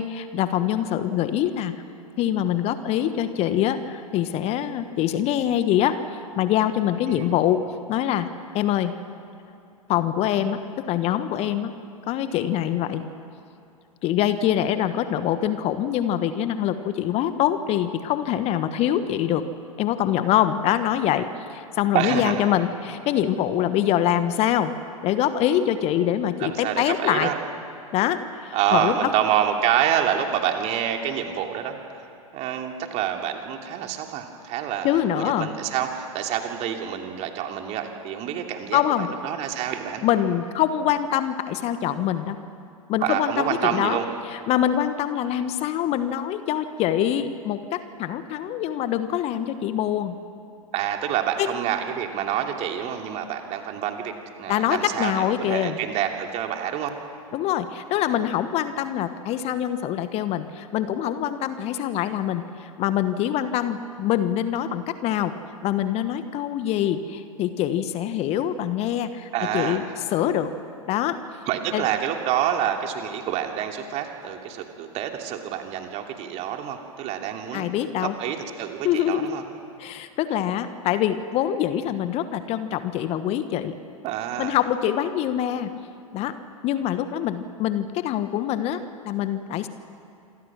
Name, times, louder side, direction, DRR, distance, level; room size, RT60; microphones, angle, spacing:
voice 1, 0.0-1.7 2.2-7.6 7.9-8.3 8.5-8.9 9.9-11.7 12.1-13.0 14.0-19.5 19.8-24.7 25.0-27.3 27.9-29.1 34.8-35.5 38.7-39.1 40.0-42.4 42.9-44.0 44.3-50.2 51.4-51.5 54.5-55.8 57.3-65.3 65.6-69.8 70.1-70.5 70.9-71.2 71.7-71.8 77.5-78.1 78.8-79.3 79.8-83.8 84.4-85.7 86.1-86.4 86.6-89.7, left 11 dB, 35° left, 11 dB, 1.3 m, -24 dB
voice 2, 21.9-22.4 26.4-27.4 28.5-32.0 32.3-40.0 43.0-44.0 50.7-54.1 54.4-56.9 69.3-69.8 71.5-77.7 78.0-79.4 84.0-84.6, right 10 dB, 40° right, 3 dB, 2.9 m, -27 dB
27.5 x 24.5 x 6.2 m, 2.7 s
figure-of-eight pair, 95°, 18 cm